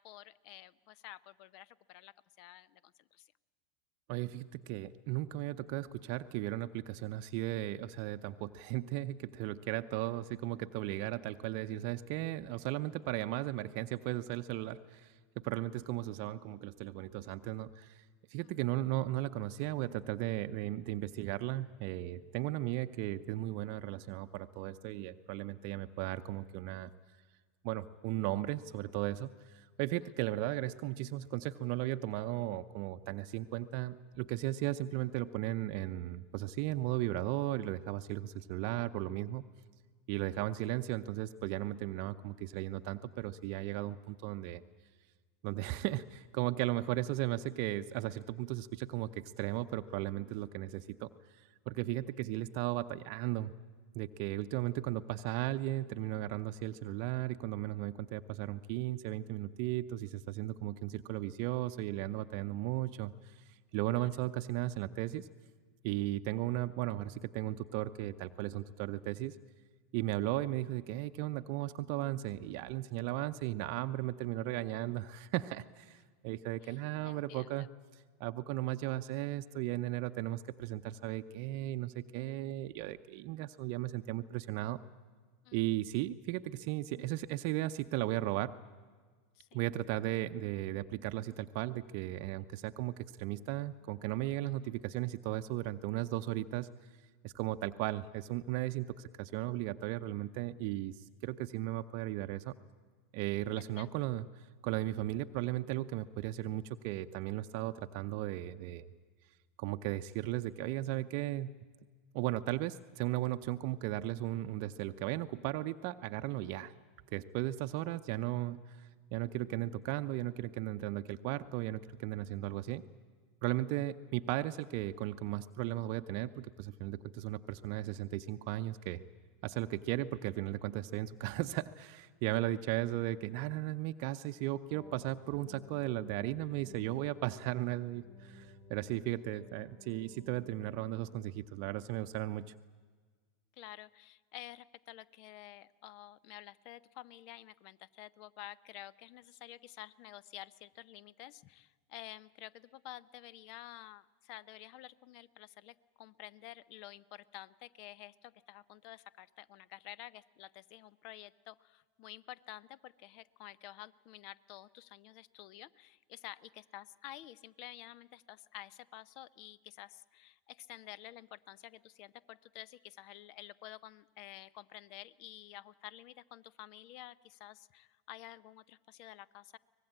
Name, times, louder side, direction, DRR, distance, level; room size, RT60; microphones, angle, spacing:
voice 1, 0.0-3.3 18.4-18.5 63.9-64.1 76.6-77.7 85.4-85.6 89.3-89.6 94.5-94.7 103.6-103.9 139.1-139.4 143.5-179.6, left 14 dB, 55° left, 21 dB, 0.6 m, -51 dB
voice 2, 4.1-18.0 18.3-26.9 27.6-39.4 40.1-44.6 45.4-53.5 53.9-65.3 65.8-69.4 69.9-77.7 78.2-84.8 85.5-88.5 89.5-96.7 97.2-102.5 103.1-108.8 109.6-111.5 112.1-116.7 117.1-122.8 123.4-129.0 129.4-142.5, right 15 dB, 55° right, 9 dB, 0.6 m, -36 dB
sound 1, 134.7-141.8, left 3 dB, 30° left, 2.3 m, -57 dB
24.0 x 19.0 x 8.6 m, 1.5 s
hypercardioid pair, 90°, 0 cm